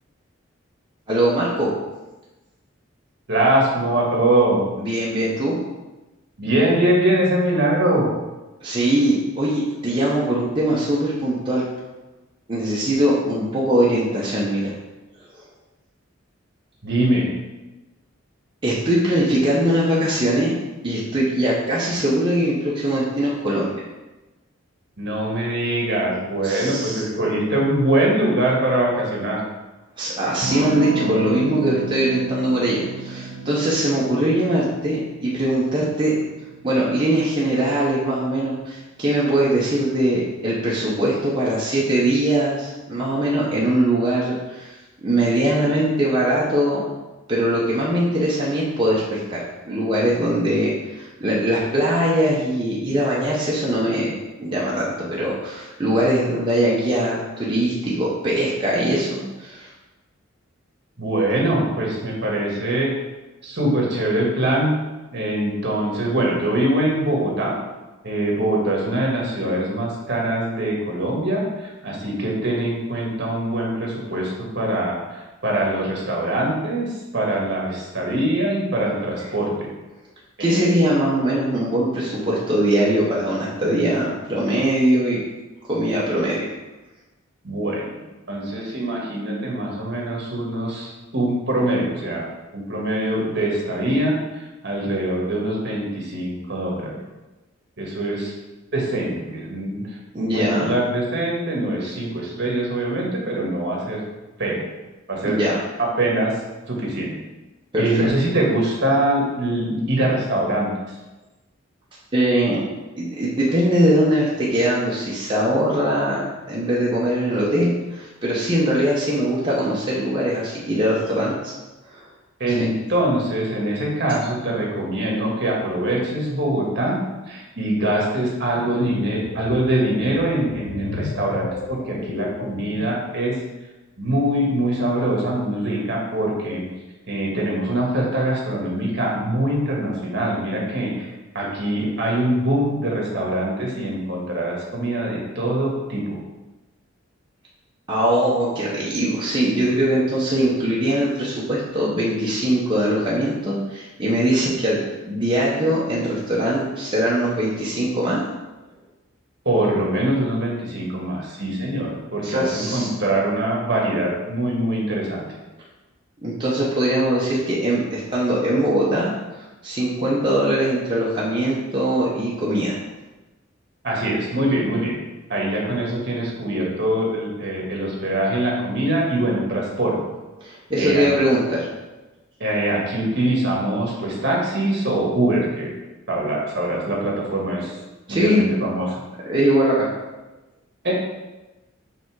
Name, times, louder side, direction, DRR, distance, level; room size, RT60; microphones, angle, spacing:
voice 1, 1.1-1.7 4.8-5.6 8.6-11.6 12.5-14.7 18.6-20.6 20.8-23.8 26.4-27.0 30.0-36.1 36.6-44.7 45.0-46.9 47.3-49.4 49.7-59.7 80.4-85.2 85.7-86.5 100.1-100.7 105.2-105.6 107.7-107.9 112.1-112.6 113.0-116.2 116.5-121.5 121.9-122.0 147.9-154.8 155.1-158.2 162.2-162.9 166.2-169.1 169.6-172.8 180.4-181.7 188.1-188.5 189.3-189.9, right 1 dB, 25° right, -6 dB, 1.0 m, -21 dB
voice 2, 3.3-4.7 6.4-8.1 16.8-17.3 25.0-29.4 61.0-62.9 63.4-64.7 65.1-67.6 68.0-79.7 80.4-80.9 87.4-92.3 92.5-97.0 97.8-98.3 98.7-104.0 104.4-104.6 105.1-105.4 105.8-106.4 106.7-107.1 107.8-110.7 122.4-127.0 127.3-133.4 134.0-136.6 137.1-141.1 141.3-146.2 159.4-165.2 173.8-175.0 175.3-180.0 180.8-181.1 182.4-185.7 186.1-187.7 188.1-189.0 190.8-190.9, right 1 dB, 60° right, -2 dB, 1.7 m, -23 dB
Electric guitar / Strum, 30.4-38.7, right 2 dB, 80° right, 1.2 m, -32 dB
sound 1, 128.4-133.1, left 3 dB, 50° left, 0.4 m, -33 dB
7.0 x 3.5 x 4.8 m, 1.1 s
head